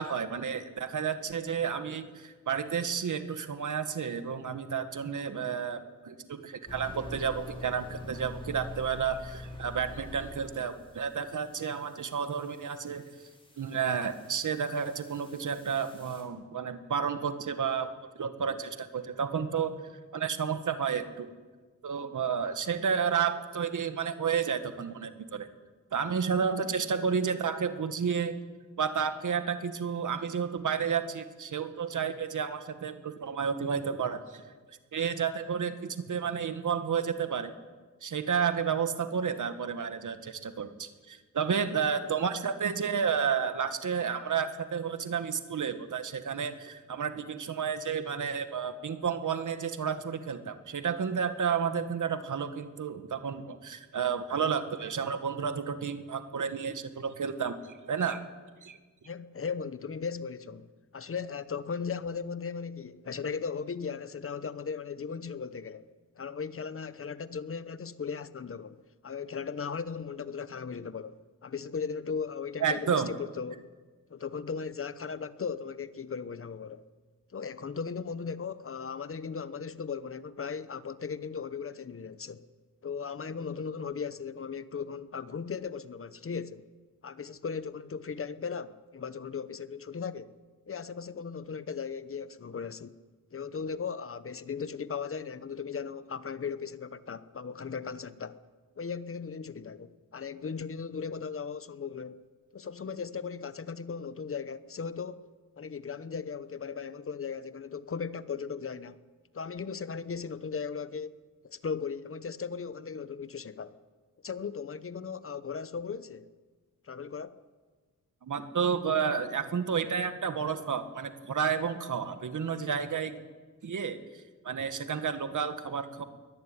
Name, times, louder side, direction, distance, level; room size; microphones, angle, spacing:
voice 1, 0.0-13.0 13.6-19.7 20.1-21.3 21.8-25.5 25.9-28.3 28.8-34.4 34.9-37.5 38.0-58.2 58.6-58.8 72.6-73.1 118.2-123.2 123.6-124.0 124.4-126.0, right 7 dB, 85° right, 1.8 m, -31 dB
sound 1, 6.7-16.2, left 1 dB, 15° left, 5.6 m, -46 dB
voice 2, 59.0-60.7 60.9-65.8 66.2-73.7 74.1-76.9 77.3-82.4 82.8-86.7 87.0-90.3 90.7-93.0 93.3-98.4 98.8-102.2 102.5-105.2 105.6-109.0 109.3-111.1 111.4-113.8 114.2-116.3 116.8-117.4, left 6 dB, 45° left, 1.0 m, -37 dB
22.5 x 17.5 x 9.8 m
wide cardioid pair, 150°, 30 cm